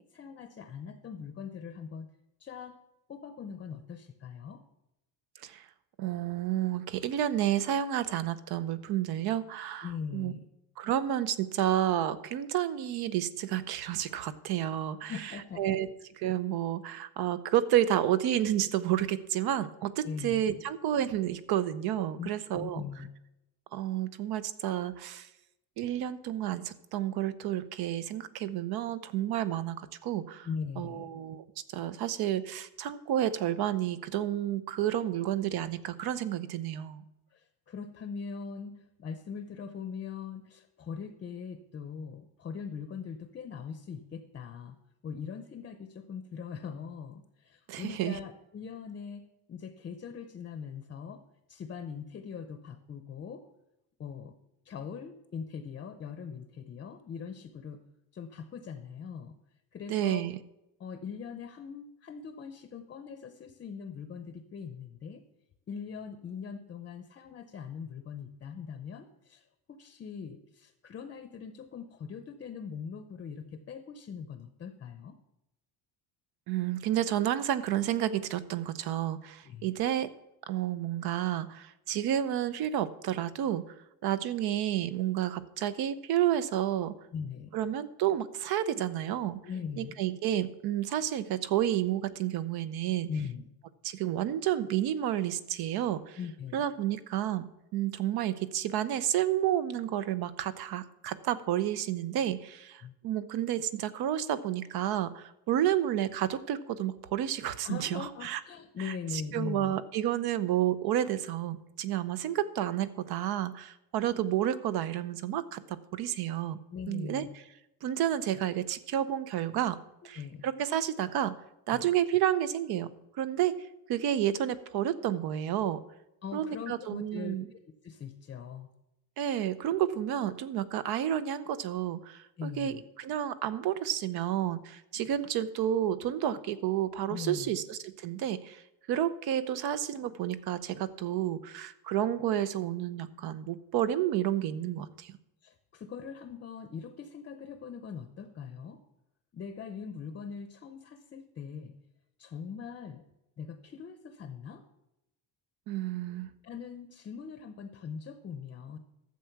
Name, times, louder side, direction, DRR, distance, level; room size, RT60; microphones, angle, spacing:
voice 1, 0.0-2.1 2.4-2.8 3.1-4.6 9.8-10.5 15.1-15.6 20.0-20.6 22.2-23.1 30.5-31.1 37.3-44.8 45.0-51.2 51.5-53.4 54.0-54.3 54.6-57.8 58.1-59.3 59.7-60.3 60.8-65.2 65.7-75.2 79.4-79.7 87.1-87.6 89.4-90.0 93.1-93.5 96.2-96.6 102.8-102.9 107.6-109.8 116.7-117.3 120.2-120.4 121.7-121.9 126.2-127.6 127.8-128.7 132.4-132.8 137.1-137.5 145.4-148.8 149.3-151.7 152.2-153.0 153.4-154.6 156.4-158.8, left 6 dB, 30° left, 9 dB, 0.6 m, -41 dB
voice 2, 6.0-10.3 10.8-15.1 15.6-15.9 16.2-22.8 23.7-25.3 25.8-30.5 30.8-37.0 47.7-48.2 59.9-60.4 76.5-80.1 80.5-83.7 84.0-87.0 87.5-89.4 89.8-93.1 93.8-96.2 96.5-108.4 108.8-108.9 109.3-116.6 116.9-117.2 117.8-119.8 120.0-121.4 121.7-122.9 123.2-125.8 126.3-127.5 129.2-138.6 138.9-145.2 155.7-156.3, right 11 dB, 65° right, 15 dB, 0.8 m, -30 dB
12.5 x 7.5 x 5.9 m, 0.89 s
cardioid pair, 160°, 40 cm